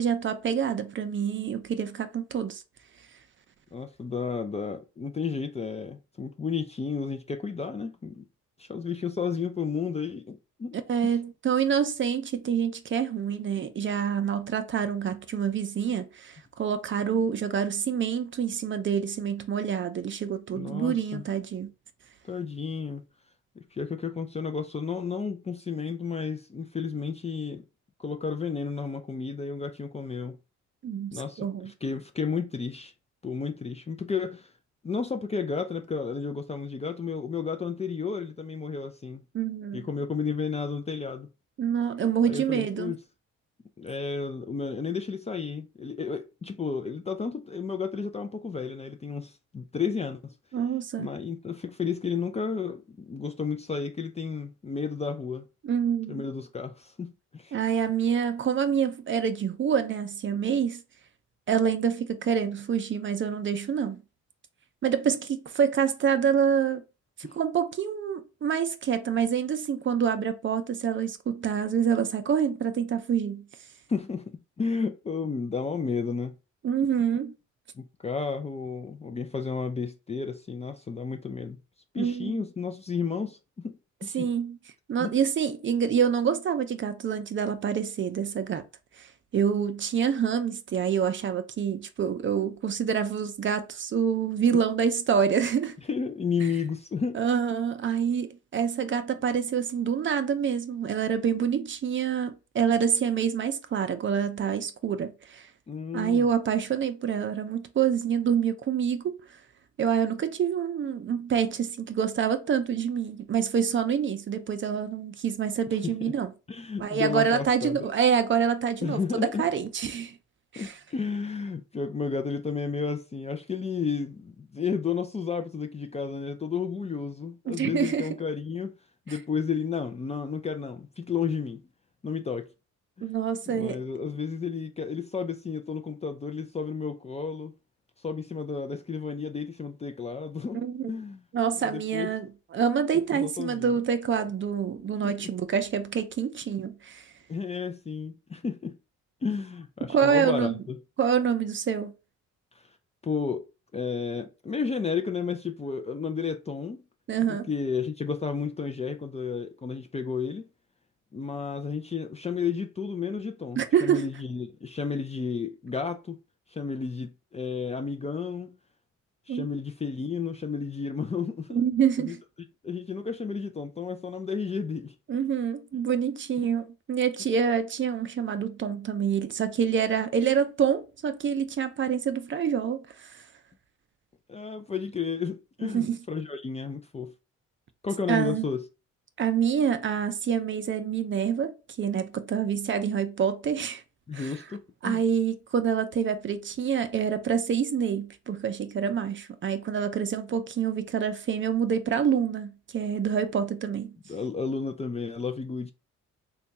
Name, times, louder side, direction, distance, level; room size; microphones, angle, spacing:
voice 1, 0.0-2.6 10.9-21.7 30.8-31.7 39.3-39.9 41.6-42.9 50.5-51.1 55.6-56.2 57.5-60.8 61.5-64.0 64.8-66.8 67.2-73.4 76.6-77.3 82.0-82.4 84.1-84.6 84.9-88.6 89.0-89.1 89.3-95.8 97.1-105.5 105.9-109.1 109.8-116.3 116.8-120.1 120.5-120.7 127.5-128.1 133.0-133.8 140.6-140.9 141.3-147.0 149.9-150.6 151.0-151.9 157.1-157.5 163.6-164.1 169.3-169.5 171.5-172.2 175.1-176.6 176.9-183.2 185.6-186.0 188.1-188.5 189.2-193.8 194.1-194.3 194.8-203.9, right 7 dB, 40° right, 0.5 m, -27 dB
voice 2, 3.7-8.3 8.6-11.1 20.5-21.2 22.2-23.0 23.6-27.6 28.0-30.4 31.1-32.9 33.2-34.5 34.8-39.2 39.7-41.3 42.2-43.0 43.8-50.3 51.0-55.4 56.1-57.6 67.2-67.3 73.9-76.4 77.8-81.6 81.9-83.7 84.0-84.3 85.0-85.1 95.9-97.2 105.7-106.3 115.7-116.1 116.5-117.9 118.8-119.5 120.6-128.7 129.1-131.6 132.0-132.5 133.0-133.1 133.5-137.5 138.0-141.2 141.6-142.1 143.1-143.8 145.0-145.3 147.3-148.8 149.2-150.8 153.0-153.4 153.7-156.8 157.2-160.5 161.1-166.2 166.5-168.6 169.3-171.6 172.1-172.2 172.6-174.9 176.4-176.5 184.3-187.1 187.8-188.6 194.1-195.0 204.1-205.7, left 5 dB, 20° left, 0.4 m, -32 dB
3.4 x 2.3 x 4.0 m
cardioid pair, 90°, 30 cm